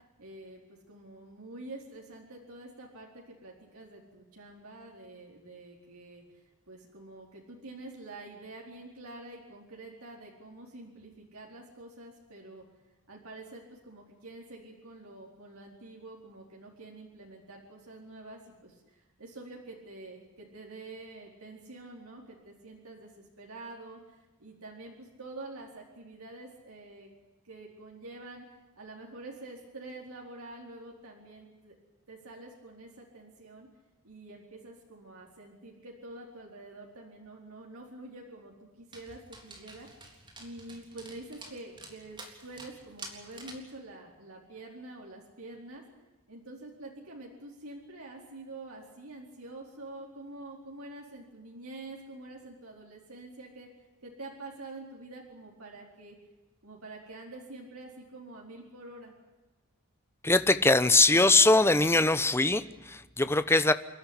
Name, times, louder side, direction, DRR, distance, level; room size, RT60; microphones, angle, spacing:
voice 1, 0.2-6.2 6.7-12.6 13.1-18.8 19.2-24.0 24.4-27.1 27.4-28.5 28.8-31.7 32.1-33.7 34.0-39.9 40.4-45.8 46.3-53.7 54.0-56.2 56.6-59.1, right 2 dB, 90° right, -1 dB, 4.4 m, -47 dB
Dog, 38.9-43.7, right 2 dB, 20° right, 3.6 m, -49 dB
voice 2, 60.2-63.7, left 2 dB, 10° left, 12 dB, 0.9 m, -22 dB
29.5 x 12.5 x 9.9 m, 1.1 s
head